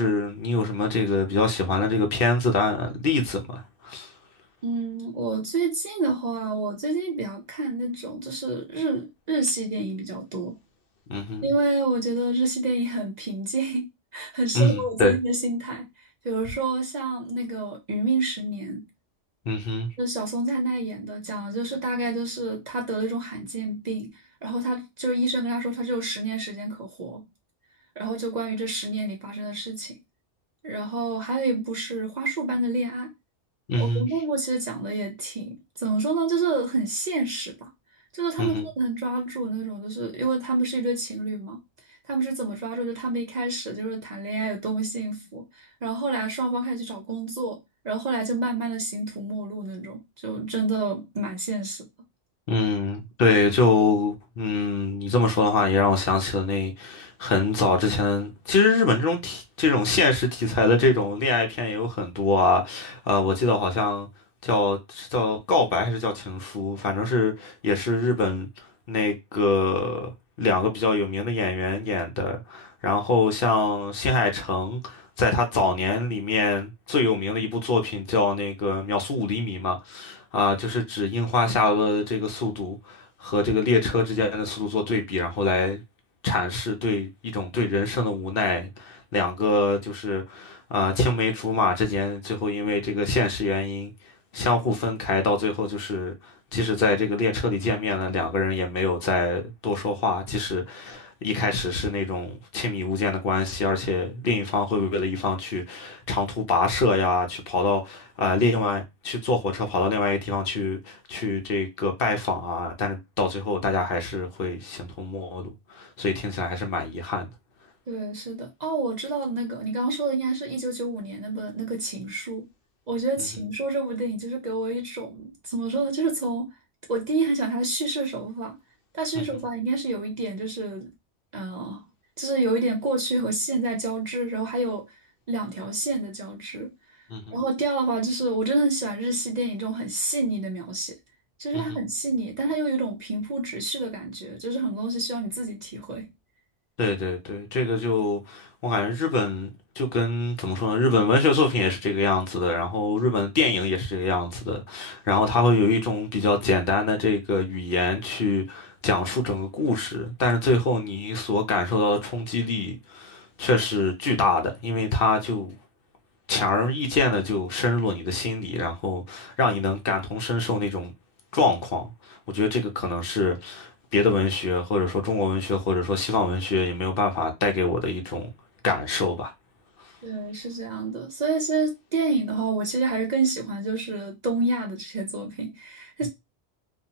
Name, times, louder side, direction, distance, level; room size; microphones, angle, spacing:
voice 1, 0.0-4.1 11.1-11.5 14.5-15.2 19.5-19.9 33.7-34.1 38.4-38.7 52.5-64.1 64.4-70.1 70.4-85.8 86.2-93.9 94.3-117.3 129.1-129.2 137.1-137.4 141.5-141.8 146.8-149.5 149.8-165.6 166.3-170.9 171.3-178.3 178.6-179.3 179.8-179.9 186.0-186.1, left 3 dB, 60° left, 0.8 m, -24 dB
voice 2, 4.6-10.6 11.4-15.9 16.2-18.9 20.0-27.3 28.0-30.0 30.6-33.1 33.8-37.7 38.1-41.6 41.9-47.6 47.8-51.9 117.9-122.5 122.9-126.5 126.9-128.6 128.9-130.9 131.3-131.8 132.2-134.8 135.3-136.7 137.3-141.0 141.4-146.1 180.0-186.1, right 2 dB, 55° right, 0.5 m, -28 dB
2.7 x 2.3 x 2.7 m
omnidirectional pair, 1.2 m